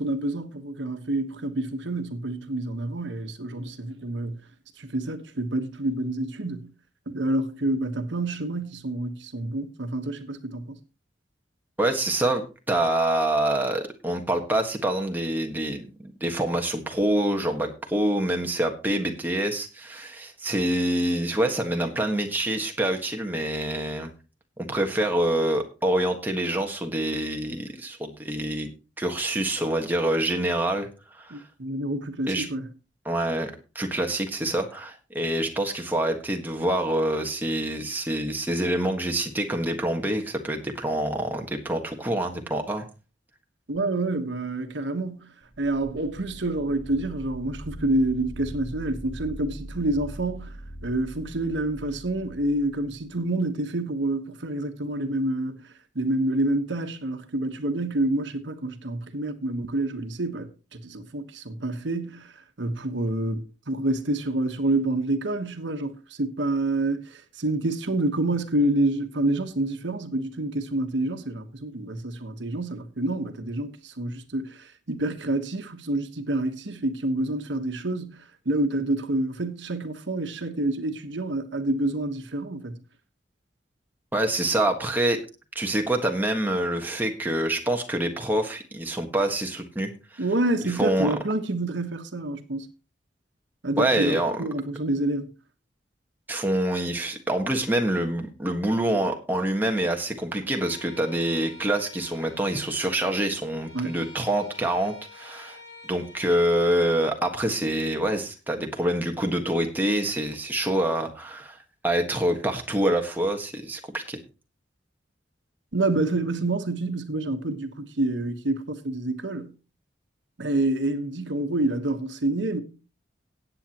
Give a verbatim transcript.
on a besoin pour qu'un fait, pour qu'un pays fonctionne, elles ne sont pas du tout mises en avant. Et c'est- aujourd'hui, c'est vu comme euh, si tu fais ça, tu fais pas du tout les bonnes études. Alors que bah, tu as plein de chemins qui sont, qui sont bons. Enfin, enfin, toi, je sais pas ce que tu en penses. Ouais, c'est ça. T'as... On ne parle pas assez, par exemple, des, des, des formations pro, genre bac pro, même C A P, B T S. C'est... Ouais, ça mène à plein de métiers super utiles, mais on préfère euh, orienter les gens sur des, sur des cursus, on va dire, euh, général. Numéro plus Et classique, je- ouais. Ouais, plus classique, c'est ça. Et je pense qu'il faut arrêter de voir euh, ces, ces, ces éléments que j'ai cités comme des plans B, que ça peut être des plans, des plans tout court, hein, des plans A. Ouais, ouais, ouais, bah, carrément. Et en, en plus, tu vois, j'ai envie de te dire, genre, moi je trouve que l'é- l'éducation nationale, elle fonctionne comme si tous les enfants euh, fonctionnaient de la même façon et comme si tout le monde était fait pour, euh, pour faire exactement les mêmes, euh, les mêmes, les mêmes tâches. Alors que bah, tu vois bien que moi, je sais pas, quand j'étais en primaire ou même au collège ou au lycée, bah, tu as des enfants qui sont pas faits euh, pour, euh, pour rester sur, euh, sur le banc de l'école, tu vois. Genre, c'est pas, c'est une question de comment est-ce que les, enfin, les gens sont différents, c'est pas du tout une question d'intelligence, et j'ai l'impression qu'on base ça sur l'intelligence, alors que non, bah, tu as des gens qui sont juste hyper créatifs ou qui sont juste hyper actifs et qui ont besoin de faire des choses là où tu as d'autres. En fait, chaque enfant et chaque étudiant a, a des besoins différents, en fait. Ouais, c'est ça. Après, tu sais quoi, t'as même euh, le fait que je pense que les profs, ils sont pas assez soutenus. Ouais, Ils c'est clair, il y en font, a plein qui voudraient faire ça, hein, je pense. Adapter ouais, et leurs en, cours en fonction des élèves. ils font, ils f- en plus même le, le boulot en, en lui-même est assez compliqué parce que t'as des classes qui sont maintenant, ils sont surchargés, ils sont plus Ouais. de trente, quarante. Donc euh, après, c'est, ouais, c'est- t'as des problèmes du coup d'autorité, c'est, c'est chaud à, à être partout à la fois, c'est, c'est compliqué. Non, bah, c'est bah, c'est marrant ce que tu dis parce que moi j'ai un pote du coup qui est, qui est prof des écoles et, et il me dit qu'en gros il adore enseigner,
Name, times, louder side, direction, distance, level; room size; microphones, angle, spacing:
voice 1, 0.0-4.4 4.8-6.7 7.1-10.8 31.3-32.7 43.7-45.3 45.6-50.6 50.8-82.8 90.2-92.7 93.6-95.3 103.7-104.0 115.7-119.5 120.4-122.6, right 2 dB, 75° right, 1.2 m, -28 dB
voice 2, 11.8-24.1 24.6-28.7 29.0-31.4 32.3-32.5 33.0-42.8 84.1-85.2 85.5-90.2 90.8-91.1 93.8-94.3 96.3-105.6 105.8-111.6 111.8-114.2, right 1 dB, 10° right, 1.4 m, -26 dB
sound 1, 45.4-53.2, right 1 dB, 40° left, 1.8 m, -41 dB
Bowed string instrument, 100.5-106.8, left 3 dB, 80° left, 5.9 m, -48 dB
18.0 x 8.2 x 2.9 m
head